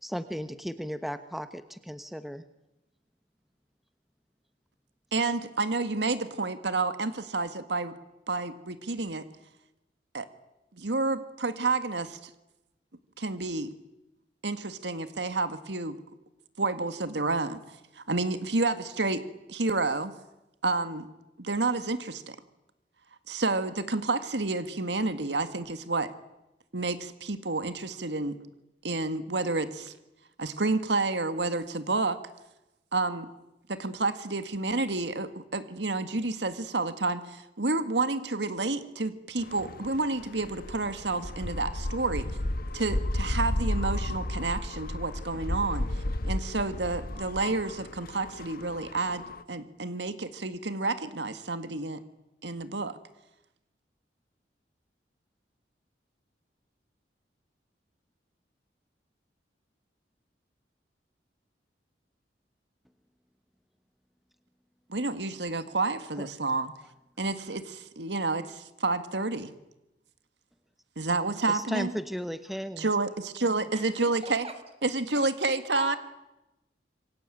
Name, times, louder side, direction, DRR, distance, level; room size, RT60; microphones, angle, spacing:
voice 1, 0.0-2.4 66.2-66.3 71.4-72.9, equal, ahead, 10 dB, 1.1 m, -35 dB
voice 2, 5.1-8.0 8.3-9.3 10.1-10.3 10.8-12.2 13.2-13.7 14.4-16.0 16.6-17.6 18.0-20.1 20.6-21.1 21.4-22.4 23.3-26.1 26.7-28.4 28.8-29.9 30.4-32.2 32.9-33.3 33.7-42.3 42.7-45.9 46.2-52.0 52.4-53.0 64.9-66.7 67.2-69.5 71.0-71.9 72.8-74.4 74.8-76.0, right 3 dB, 70° right, 11 dB, 1.9 m, -30 dB
sound 1, 39.4-49.4, left 1 dB, 55° left, 1.2 m, -33 dB
voice 3, 73.7-74.5 75.7-76.0, right 4 dB, 35° right, 11 dB, 3.5 m, -37 dB
27.5 x 23.5 x 9.2 m, 0.94 s
head